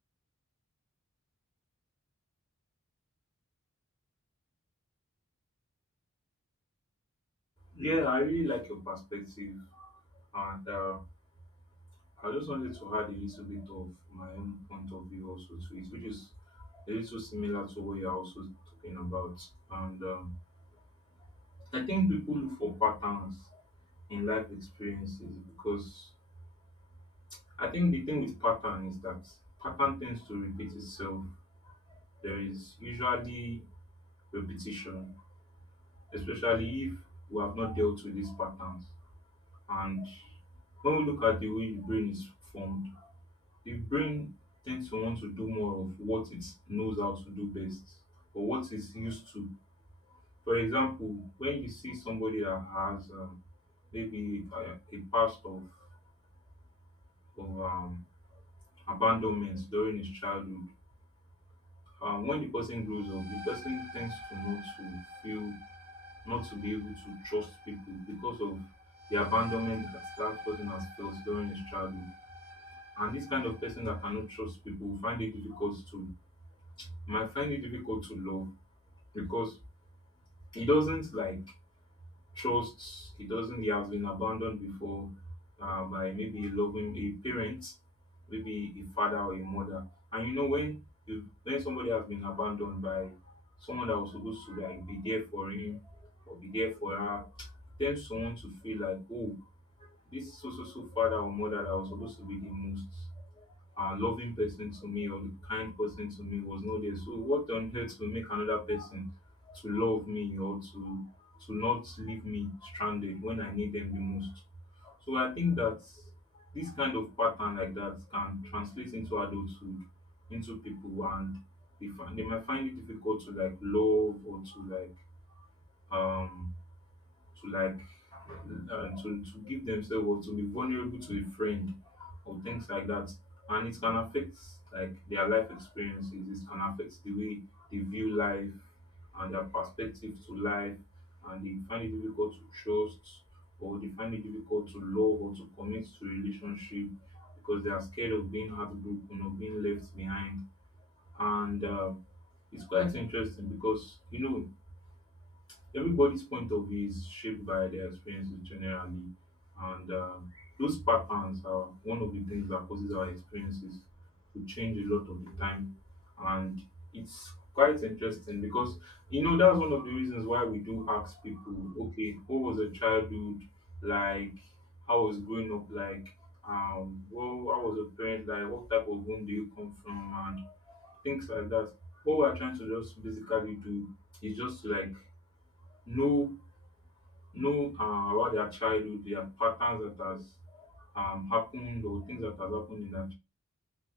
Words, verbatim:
Yeah, I really like your perspective, and uh, I just wanted to add a little bit of my own point of view also to it, which is a little similar to what you're also talking about. And um, I think people look for patterns in life experiences because I think the thing with pattern is that pattern tends to repeat itself. There is usually repetition, especially if we have not dealt with these patterns. And when we look at the way the brain is formed, the brain tends to want to do more of what it knows how to do best or what it's used to. For example, when you see somebody that has um, maybe a, a past of, of um, abandonment during his childhood, um, when the person grows up, the person tends to not to feel, not to be able to trust people because of the abandonment that that person has felt during his childhood. And this kind of person that cannot trust people will find it difficult to might find it difficult to love because he doesn't like trust, he doesn't he has been abandoned before uh, by maybe a loving a parent, maybe a father or a mother. And you know when you when somebody has been abandoned by someone that was supposed to like be there for him or be there for her, then someone to feel like, oh, this so so so father or mother that was supposed to be the most uh, loving person to me or the kind person to me was not there. So what on earth will make another person to love me or to to not leave me stranded when I need them the most? So I think that this kind of pattern like that can translate into adulthood, into people, and they find they might find it difficult to like love or to like um to like uh, to to give themselves or to be vulnerable to a friend or things like that. And it can affect like their life experiences. It can affect the way they view life and their perspective to life, and they find it difficult to trust or they find it difficult to love or to commit to a relationship because they are scared of being heartbroken or being left behind. And uh, it's quite interesting because you know everybody's point of view is shaped by their experiences generally, and um, those patterns are one of the things that causes our experiences to change a lot of the time. And it's quite interesting because you know that's one of the reasons why we do ask people, okay, what was your childhood like? How was growing up like? Um, well, how was your parents like? What type of home do you come from? And things like that. What we're trying to just basically do is just to like know know uh, about their childhood, their patterns that has um, happened or things that has happened in that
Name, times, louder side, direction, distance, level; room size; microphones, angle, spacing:
voice 1, 7.7-9.9 10.3-11.0 12.2-16.2 16.6-18.5 18.8-20.3 21.7-23.4 24.1-26.1 27.6-29.3 29.6-31.3 31.9-33.6 34.3-35.1 36.1-37.0 37.3-38.8 39.7-40.3 40.8-43.0 43.7-44.3 44.7-47.8 48.3-49.5 50.5-53.4 53.9-55.6 57.4-58.0 58.9-60.7 62.0-65.6 66.2-68.7 69.1-72.1 73.0-76.1 76.8-78.5 79.1-79.6 80.5-81.5 82.4-85.1 85.6-87.7 88.3-89.8 90.1-90.8 91.1-93.2 93.6-95.8 96.3-97.5 97.8-99.4 100.1-102.9 103.8-109.1 109.5-111.1 111.5-114.3 114.8-115.9 116.5-119.8 120.3-121.4 121.8-124.9 125.9-126.5 127.4-127.9 128.1-133.1 133.4-137.4 137.7-138.6 139.1-140.8 141.2-143.2 143.6-150.4 151.1-152.0 152.5-154.5 155.7-159.1 159.6-160.3 160.6-163.8 164.3-165.7 166.2-166.6 166.9-173.4 173.8-174.3 174.9-176.1 176.4-181.7 182.0-183.9 184.2-185.0 185.9-186.4 187.3-190.3 190.5-193.1, left 2 dB, 20° left, 1.9 m, -34 dB
sound 1, 62.8-74.2, left 1 dB, 10° right, 0.8 m, -48 dB
4.0 x 2.9 x 2.9 m
head